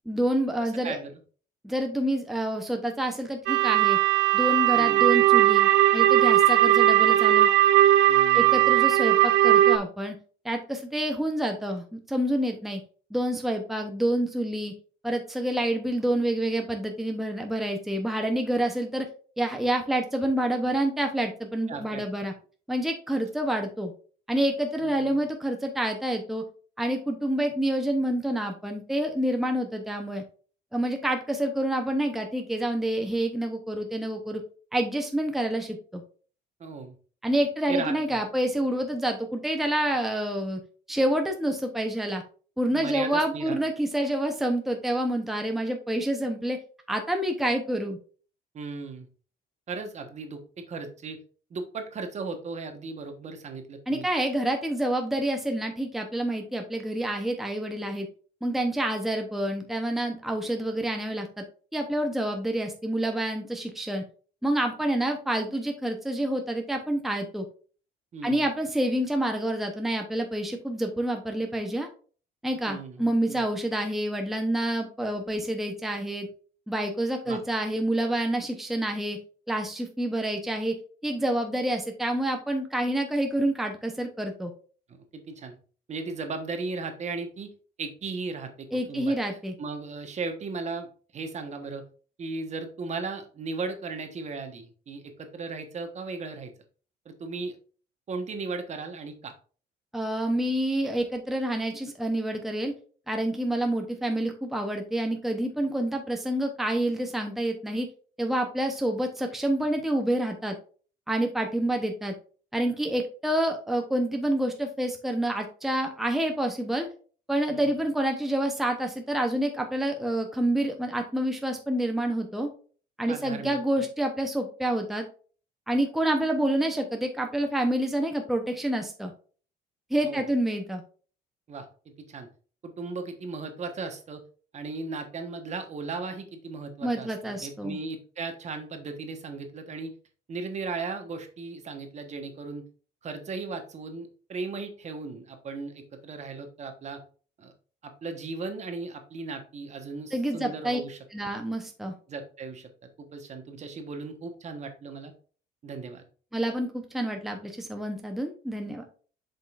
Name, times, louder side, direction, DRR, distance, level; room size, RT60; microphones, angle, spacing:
voice 1, 0.1-1.0 1.6-4.0 4.3-7.5 8.3-10.2 10.4-12.8 13.1-14.7 15.0-19.1 19.4-22.3 22.7-23.9 24.3-26.4 26.8-30.2 30.7-34.4 34.7-36.0 37.2-40.6 40.9-42.2 42.6-46.6 46.9-48.0 53.9-58.1 58.4-61.4 61.7-64.0 64.4-67.4 68.2-71.9 72.4-76.3 76.7-79.2 79.5-80.7 81.0-84.5 88.7-89.5 99.9-102.7 103.1-107.9 108.2-110.5 111.1-112.1 112.5-116.9 117.3-122.5 123.0-125.0 125.7-129.1 129.9-130.8 136.8-137.8 150.1-150.8 151.1-151.9 156.3-158.8, right 1 dB, ahead, 3 dB, 0.8 m, -28 dB
sound 1, 3.5-9.8, right 13 dB, 85° right, 0.5 m, -19 dB
voice 2, 8.1-8.7 21.7-22.0 24.8-25.2 36.6-37.0 37.7-38.2 42.7-43.6 48.5-49.1 49.7-51.2 51.5-54.1 68.1-68.5 72.7-73.5 77.3-77.4 85.1-85.6 85.9-87.5 87.8-89.2 89.6-91.8 92.2-96.5 97.0-97.6 98.1-99.3 117.5-117.7 123.1-123.8 130.0-130.3 131.5-131.7 132.1-132.3 132.6-134.2 134.5-139.9 140.3-142.6 143.0-147.0 147.4-147.5 147.8-151.0 152.1-152.7 153.0-155.1 155.6-156.0, right 4 dB, 40° right, 6 dB, 1.2 m, -36 dB
7.4 x 5.3 x 2.5 m, 0.40 s
cardioid pair, 125°, 18 cm